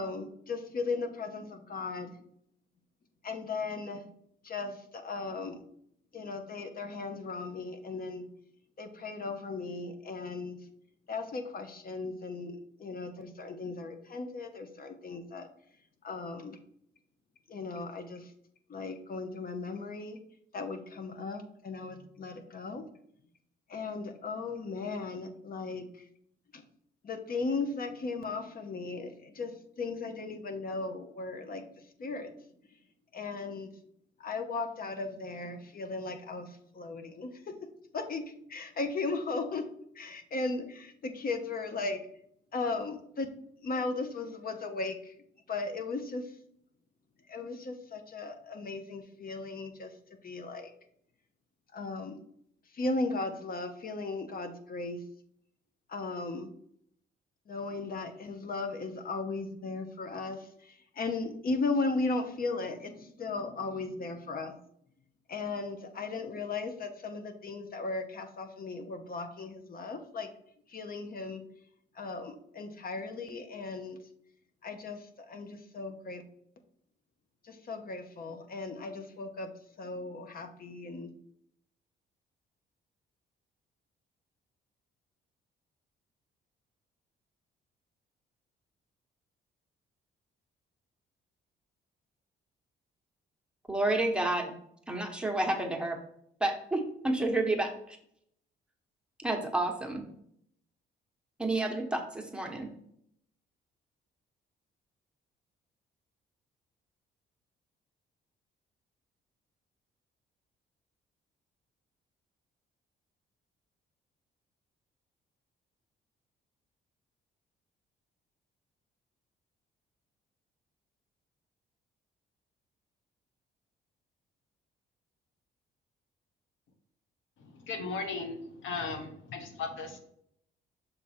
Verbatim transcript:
um, just feeling the presence of God, and then just um, you know, they their hands were on me, and then they prayed over me, and they asked me questions, and you know, there's certain things I repented, there's certain things that um, you know, I just like going through my memory that would come up, and I would let it go. And oh man, like the things that came off of me, just things I didn't even know were like the spirits. And I walked out of there feeling like I was floating. Like I came home and the kids were like, um, the my oldest was was awake, but it was just it was just such a amazing feeling just to be like um, feeling God's love, feeling God's grace, um, knowing that His love is always there for us. And even when we don't feel it, it's still always there for us. And I didn't realize that some of the things that were cast off of me were blocking His love, like feeling Him um, entirely. And I just, I'm just so grateful, just so grateful. And I just woke up so happy and Glory to God. I'm not sure what happened to her, but I'm sure she'll be back. That's awesome. Any other thoughts this morning? Good morning. Um, I just love this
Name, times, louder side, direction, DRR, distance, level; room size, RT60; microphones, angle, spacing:
voice 1, 0.0-2.2 3.2-4.1 4.4-5.6 6.1-8.3 8.8-10.6 11.1-15.5 16.0-16.6 17.5-18.3 18.7-20.2 20.5-22.9 23.7-26.1 26.5-26.6 27.0-32.3 33.1-33.7 34.2-37.6 37.9-39.7 39.9-42.0 42.5-43.3 43.6-45.1 45.5-46.4 47.3-49.9 50.2-50.7 51.7-52.2 52.7-55.0 55.9-56.5 57.5-64.6 65.3-70.3 70.7-71.4 71.9-74.0 74.6-76.2 77.4-79.5 79.8-81.1, left 3 dB, 45° left, 7 dB, 0.9 m, -36 dB
voice 2, 93.7-94.6 94.9-96.0 96.4-98.0 99.2-100.0 101.4-102.7, right 2 dB, 5° right, 2 dB, 1.1 m, -30 dB
voice 3, 127.4-130.0, left 4 dB, 80° left, 5 dB, 1.2 m, -37 dB
6.7 x 3.6 x 4.3 m, 0.69 s
cardioid pair, 90°, 20 cm